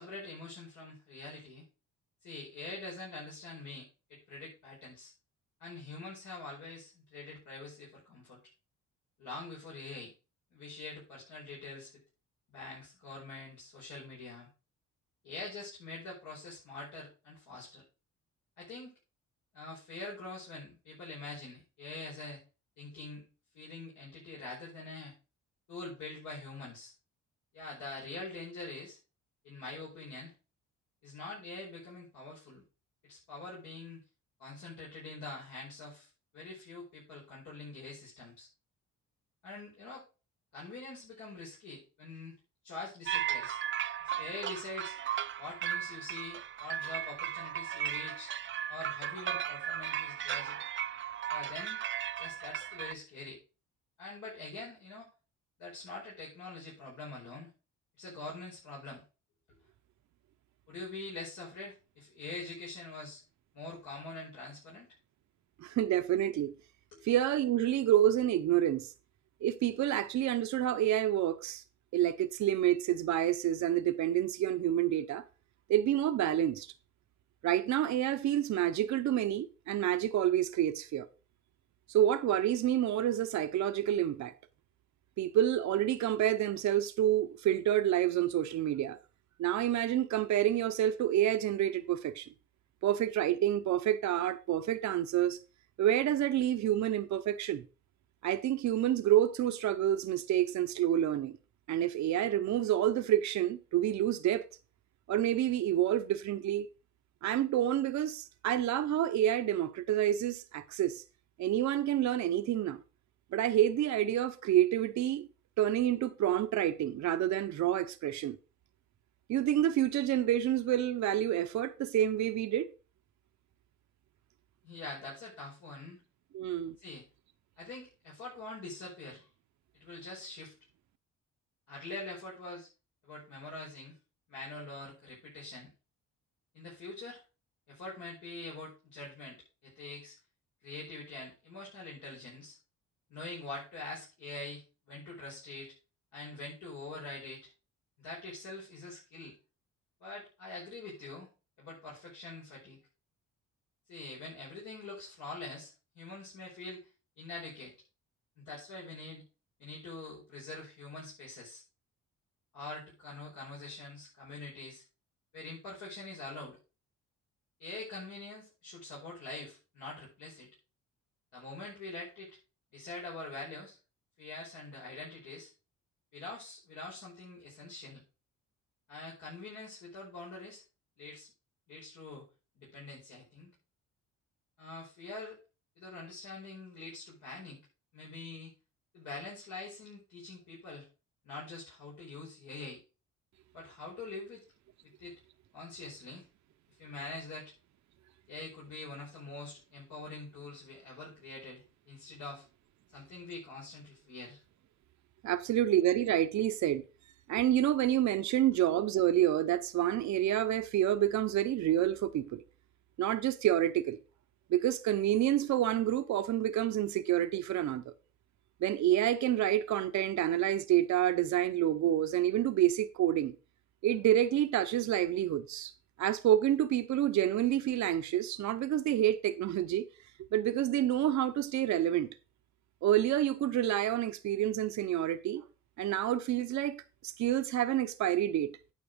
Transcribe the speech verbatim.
separate emotion from reality. See, A I doesn't understand me, it predicts patterns. And humans have always traded privacy for comfort. Long before A I, we shared personal details with banks, governments, social media. A I just made the process smarter and faster. I think uh, fear grows when people imagine A I as a thinking, feeling entity rather than a tool built by humans. Yeah, the real danger is, in my opinion, is not A I becoming powerful. Its power being concentrated in the hands of very few people controlling A I systems. And you know, convenience become risky when choice disappears. A I decides what news you see, what job opportunities you reach, or how your performance is judged. Uh, then, yes, that's very scary. And but again, you know, that's not a technology problem alone. It's a governance problem. Would you be less afraid if A I education was more common and transparent? Definitely. Fear usually grows in ignorance. If people actually understood how A I works, like its limits, its biases, and the dependency on human data, they'd be more balanced. Right now, A I feels magical to many, and magic always creates fear. So, what worries me more is the psychological impact. People already compare themselves to filtered lives on social media. Now, imagine comparing yourself to A I generated perfection. Perfect writing, perfect art, perfect answers. Where does that leave human imperfection? I think humans grow through struggles, mistakes, and slow learning. And if A I removes all the friction, do we lose depth? Or maybe we evolve differently? I'm torn because I love how A I democratizes access. Anyone can learn anything now. But I hate the idea of creativity turning into prompt writing rather than raw expression. Do you think the future generations will value effort the same way we did? Yeah, that's a tough one. Hmm. See, I think effort won't disappear. It will just shift. Earlier effort was about memorizing, manual work, repetition. In the future, effort might be about judgment, ethics, creativity, and emotional intelligence, knowing what to ask A I, when to trust it, and when to override it. That itself is a skill. But I agree with you about perfection fatigue. See, when everything looks flawless, humans may feel inadequate. That's why we need we need to preserve human spaces, art, convo- conversations, communities, where imperfection is allowed. A I convenience should support life, not replace it. The moment we let it decide our values, fears, and identities, we lost, we lost something essential. Uh, convenience without boundaries leads, leads to dependency, I think. Uh, fear without understanding leads to panic. Maybe the balance lies in teaching people not just how to use A I, but how to live with, with it consciously. If we manage that, A I could be one of the most empowering tools we ever created instead of something we constantly fear. Absolutely, very rightly said. And you know, when you mentioned jobs earlier, that's one area where fear becomes very real for people, not just theoretical. Because convenience for one group often becomes insecurity for another. When A I can write content, analyze data, design logos, and even do basic coding, it directly touches livelihoods. I've spoken to people who genuinely feel anxious, not because they hate technology, but because they know how to stay relevant. Earlier, you could rely on experience and seniority, and now it feels like skills have an expiry date.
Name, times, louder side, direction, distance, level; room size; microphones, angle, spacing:
voice 1, 0.0-1.7 2.2-5.1 5.6-8.4 9.2-10.1 10.5-12.0 12.5-14.5 15.2-17.8 18.6-18.9 19.5-22.4 22.8-23.2 23.5-25.1 25.7-26.9 27.5-29.0 29.4-30.3 31.0-32.6 33.0-34.0 34.4-38.5 39.4-40.0 40.5-42.4 42.6-43.6 44.2-44.9 45.4-48.3 48.7-50.6 51.3-51.8 52.2-53.4 54.0-55.1 55.6-57.5 58.0-59.0 59.5-59.6 60.7-63.2 63.5-64.9 66.9-67.0 124.6-126.0 126.8-127.1 127.6-129.3 129.8-130.5 131.7-132.7 133.0-134.0 134.3-135.7 136.5-137.2 137.7-140.1 140.6-142.6 143.1-145.7 146.1-147.5 148.0-149.4 150.0-151.3 151.6-152.8 153.9-156.8 157.2-157.7 158.4-159.2 159.6-161.6 162.5-164.8 165.3-166.6 167.6-170.5 171.3-172.4 172.7-173.8 174.2-175.5 176.1-178.0 178.9-180.6 181.0-181.3 181.7-182.2 182.5-183.5 184.6-185.4 185.8-187.6 187.9-188.5 188.9-190.9 191.2-192.8 193.5-194.4 194.8-195.2 195.5-196.3 196.8-197.5 198.3-202.4 202.9-204.4, left 3 dB, 75° left, 5.1 m, -45 dB
sound 1, 43.1-52.9, right 10 dB, 40° right, 0.5 m, -36 dB
voice 2, 65.6-66.5 67.0-68.9 69.4-71.6 71.9-75.2 75.7-76.7 77.4-81.1 81.9-84.3 85.2-89.0 89.4-92.3 92.8-95.4 95.8-97.6 98.2-101.4 101.7-104.4 105.1-106.7 107.2-111.0 111.4-112.8 113.3-115.3 115.6-118.4 119.3-122.7 126.3-126.8 205.2-206.8 207.3-212.4 213.0-214.0 214.5-217.8 218.6-223.4 223.8-225.7 226.0-229.9 230.3-232.1 232.8-235.4 235.8-238.6, right 12 dB, 65° right, 0.8 m, -28 dB
9.5 x 6.0 x 5.1 m
cardioid pair, 90°, 30 cm